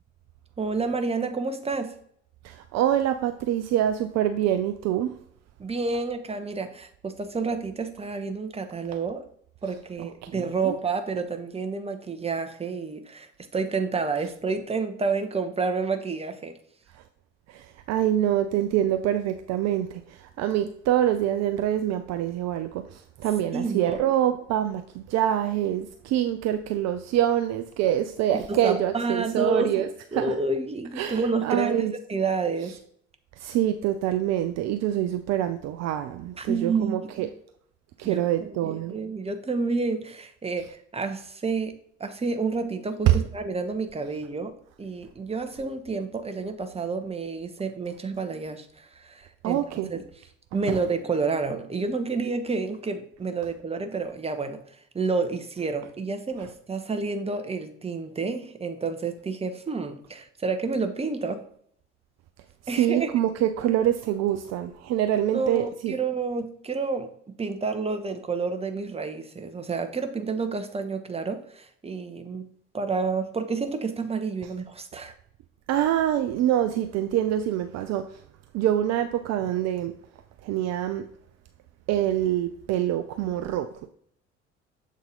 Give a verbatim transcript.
Hola Mariana, ¿cómo estás? Hola Patricia, súper bien. ¿Y tú? Bien, acá mira, justo hace un ratito estaba viendo un catálogo porque Ok. de ropa, pero también de maquillaje y estoy tentada, estoy tentada en comprarme maquillaje. Ay, no, te entiendo perfectamente. A mí todos los días en redes me aparece algo. También Sí, así de ¿no? ropa, maquillaje, skincare, que lociones, que esto y Los aquello, zapatos, accesorios. uy, cómo nos crean Ay, necesidades. sí, totalmente. Y yo soy súper antojada. Entonces yo como Sí, que quiero Yo de todo. también, yo también. Eh, hace, hace un ratito justo estaba mirando mi cabello y yo hace un tiempo, el año pasado, me hice mechas balayage. Ok. Entonces me lo decoloraron y yo no quería que, que me lo decolore, pero ya bueno, lo hicieron y ya se me está saliendo el tinte. Entonces dije, "Hmm, ¿será que me lo pinto?" Sí, como qué colores te gustan. Generalmente, No, sí. quiero, quiero pintarlo del color de mis raíces. O sea, quiero pintarlo castaño claro y para, porque siento que está amarillo y no me gusta. Ay, no, sí, te entiendo, sí me pasó. Yo una época donde tenía el pelo como rojo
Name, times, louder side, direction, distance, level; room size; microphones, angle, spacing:
voice 1, 0.6-2.0 5.6-9.3 9.6-16.6 23.5-24.0 28.5-29.9 30.1-31.8 32.1-32.8 36.4-37.1 38.0-49.6 49.9-50.0 50.5-61.4 62.7-63.1 65.3-67.1 67.4-72.4 72.7-75.1, right 4 dB, 15° right, 1.0 m, -29 dB
voice 2, 2.4-5.1 10.0-10.3 10.6-10.8 17.5-29.9 30.1-30.3 31.0-31.9 33.4-37.3 38.0-38.9 43.1-43.2 49.4-49.9 50.7-50.8 62.7-65.9 75.7-78.2 78.5-79.9 80.4-81.1 81.9-83.9, right 11 dB, 50° right, 0.5 m, -25 dB
7.2 x 4.1 x 3.8 m
figure-of-eight pair, 55°, 35 cm